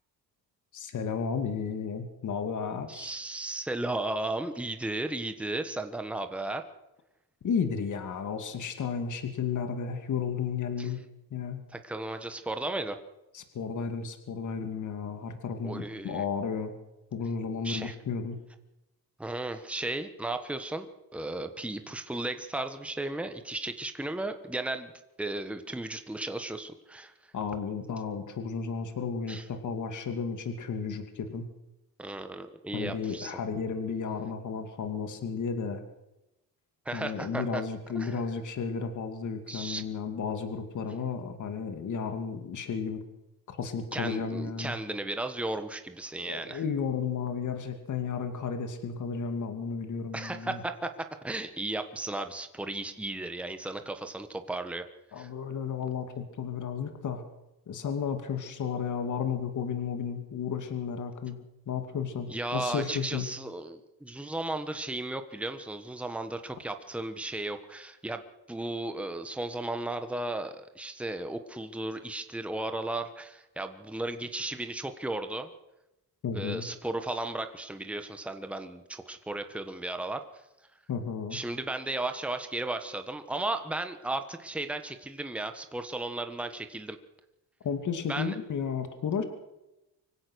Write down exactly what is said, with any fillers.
Selam abi. Ne haber? Selam, iyidir, iyidir. Senden ne haber? İyidir ya. Olsun işte aynı şekillerde. Yoruldum geldim. Yine Takılmaca sporda mıydın? spordaydım spordaydım ya. Her tarafım Oy, ağrıyor. Çok uzun zamandır şey, gitmiyordum. hmm, şey, ne yapıyorsun? Ee, P push pull legs tarzı bir şey mi? İtiş çekiş günü mü? Genel e, tüm vücutla çalışıyorsun. Abi daha çok uzun zaman sonra bugün ilk defa başladığım için tüm vücut girdim. Hmm, iyi Hani bir yapmışsın. her yerim bir yarına falan hamlasın diye de hani birazcık birazcık şeylere fazla yüklendim yani bazı gruplarıma hani yarın şey gibi kasılıp kalacağım Kend, yani. kendini biraz yormuş gibisin yani. Yordum abi gerçekten yarın karides gibi kalacağım ben bunu biliyorum yani. İyi yapmışsın abi. Spor iyi, iyidir ya. İnsanın kafasını toparlıyor. Abi öyle öyle vallahi topladı birazcık da. E sen ne yapıyorsun şu sıralar ya? Var mı bir hobin mobin uğraşın merakın? Ne yapıyorsun sen? Ya Nasıl açıkçası yapıyorsun? uzun zamandır şeyim yok biliyor musun? Uzun zamandır çok yaptığım bir şey yok. Ya bu e, son zamanlarda işte okuldur, iştir, o aralar ya bunların geçişi beni çok yordu. Hı E, hı. Sporu falan bırakmıştım biliyorsun sen de ben çok spor yapıyordum bir aralar. Hı hı. Şimdi ben de yavaş yavaş geri başladım. Ama ben artık şeyden çekildim ya. Spor salonlarından çekildim. Komple Ben çekildik mi ya artık uğraş?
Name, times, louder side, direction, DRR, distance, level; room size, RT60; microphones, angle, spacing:
voice 1, 0.7-3.2 7.4-11.0 11.3-11.6 13.3-16.8 17.1-18.4 27.3-31.4 32.7-35.8 36.9-43.0 43.5-44.8 46.3-50.6 55.1-57.2 57.7-63.3 76.2-76.6 80.9-81.4 87.6-89.2, left 6 dB, 50° left, 7 dB, 2.5 m, -33 dB
voice 2, 2.9-6.6 10.8-10.9 11.7-13.0 15.6-16.3 17.6-17.9 19.2-20.9 21.1-24.9 25.2-27.1 29.3-29.4 32.0-33.3 36.8-37.6 37.9-38.2 39.5-39.8 43.9-46.6 50.1-50.9 51.2-54.9 55.2-55.3 62.3-68.2 68.5-75.5 76.3-80.2 81.3-87.0 88.1-88.3, right 2 dB, 5° right, 7 dB, 1.4 m, -35 dB
25.0 x 16.5 x 6.4 m, 0.93 s
cardioid pair, 135°, 37 cm